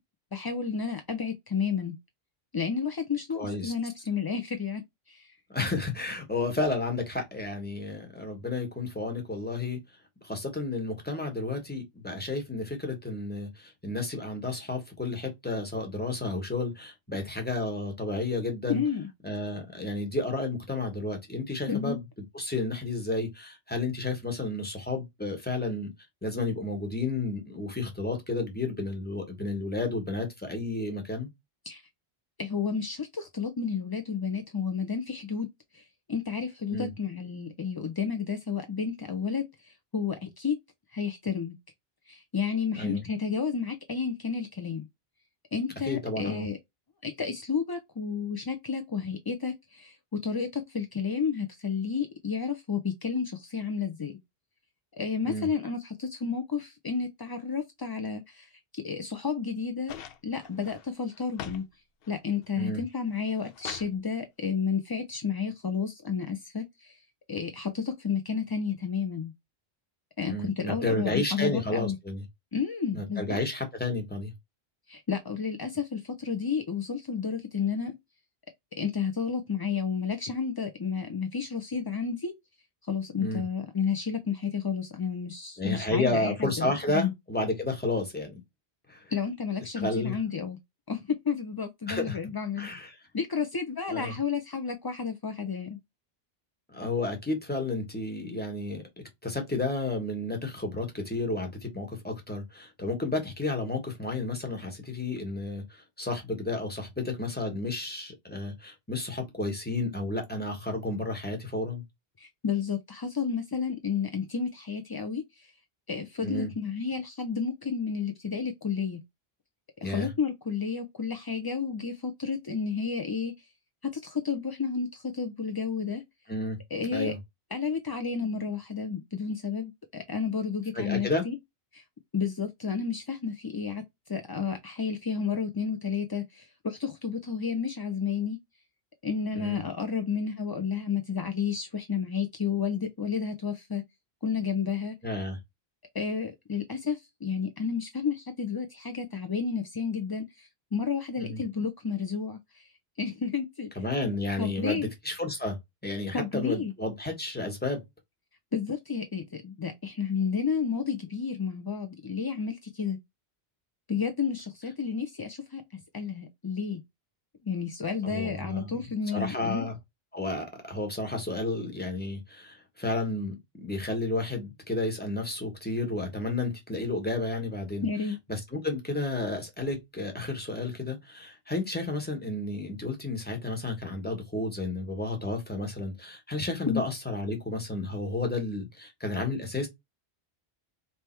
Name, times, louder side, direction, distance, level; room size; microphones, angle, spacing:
voice 1, 0.3-2.0 2.5-4.8 5.1-5.4 18.7-19.1 21.7-22.0 31.7-31.8 32.4-35.5 35.7-40.6 40.9-41.5 42.1-44.9 45.5-46.6 47.0-54.1 54.9-59.9 60.2-61.6 62.1-67.0 67.3-69.3 70.2-72.0 72.5-73.4 74.9-77.9 78.8-82.3 82.9-87.1 89.1-90.6 90.9-92.7 93.1-95.8 112.2-115.5 115.9-119.0 119.8-123.5 123.8-126.0 126.7-127.1 127.5-131.4 131.7-131.8 132.1-138.4 139.0-143.8 144.2-144.9 145.9-152.7 153.0-153.7 154.4-154.9 156.1-156.7 158.5-163.0 163.9-165.6 165.9-166.8 167.4-169.7 177.8-178.2 186.7-186.8, left 6 dB, 35° left, 0.3 m, -31 dB
voice 2, 3.3-3.7 5.5-9.8 10.2-18.8 19.2-22.0 22.3-25.9 26.2-31.3 36.7-36.9 42.7-43.0 45.9-46.5 55.2-55.5 62.6-62.8 70.3-72.2 72.9-74.3 83.2-83.4 85.6-88.4 88.9-89.1 89.8-90.2 91.9-92.2 92.6-93.0 93.9-94.1 96.7-98.8 99.2-111.8 116.2-116.5 119.8-120.1 126.3-126.6 126.9-127.2 130.7-131.2 139.3-139.6 145.0-145.4 151.2-151.4 153.7-155.6 155.8-157.8 168.0-168.8 169.1-169.8 170.1-177.9 178.3-189.7, left 2 dB, 10° left, 1.2 m, -32 dB
Puzzle box with pieces, 59.9-61.7 62.0-62.6 63.1-63.9 65.1-65.2, left 9 dB, 70° left, 0.7 m, -43 dB
3.4 x 2.7 x 4.4 m
omnidirectional pair, 1.1 m